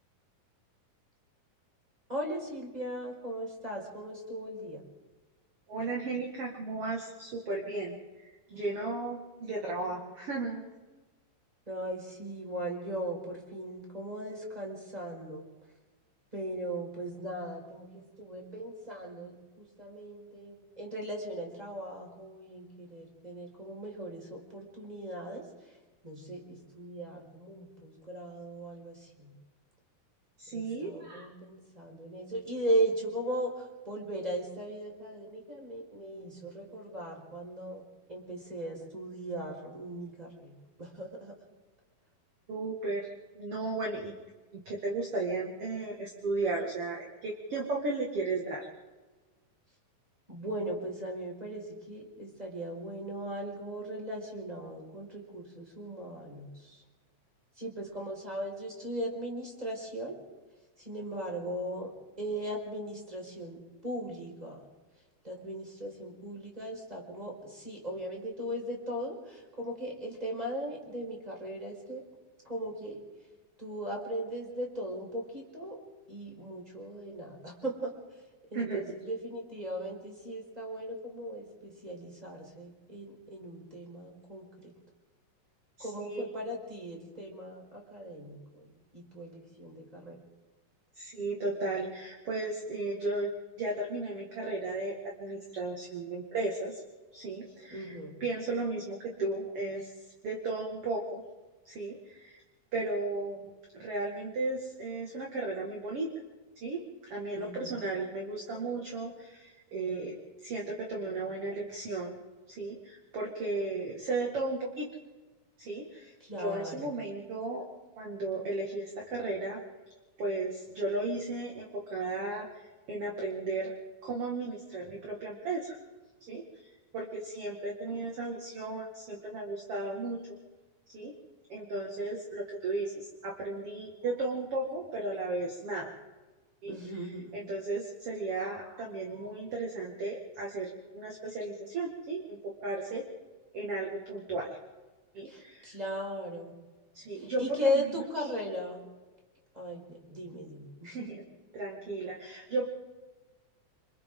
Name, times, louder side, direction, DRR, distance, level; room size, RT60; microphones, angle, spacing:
voice 1, 2.1-4.8 11.7-15.5 16.3-25.8 26.0-29.3 30.5-40.5 40.8-41.3 50.3-56.8 57.6-60.2 60.8-64.6 65.2-72.0 72.4-73.0 73.6-75.8 76.1-77.9 78.5-84.7 85.8-90.2 97.7-98.2 107.3-107.8 116.2-116.9 136.7-137.4 145.2-146.5 147.2-148.8 149.5-151.1, right 1 dB, 10° right, 0 dB, 5.0 m, -38 dB
voice 2, 5.7-10.6 30.4-31.3 42.5-43.1 43.3-44.1 44.5-48.7 78.5-78.8 86.1-86.2 90.9-96.8 97.1-99.9 100.2-101.2 101.6-102.4 102.7-106.1 106.6-112.2 112.5-114.9 115.6-117.6 118.0-119.6 120.2-123.7 124.0-125.8 126.3-126.7 126.9-130.3 130.9-131.1 131.5-136.0 136.6-136.8 137.3-143.1 143.5-144.5 145.1-145.7 146.9-148.1 150.8-151.2 151.5-152.6, right 2 dB, 45° right, -1 dB, 2.7 m, -35 dB
27.5 x 27.0 x 3.9 m, 1.3 s
omnidirectional pair, 4.1 m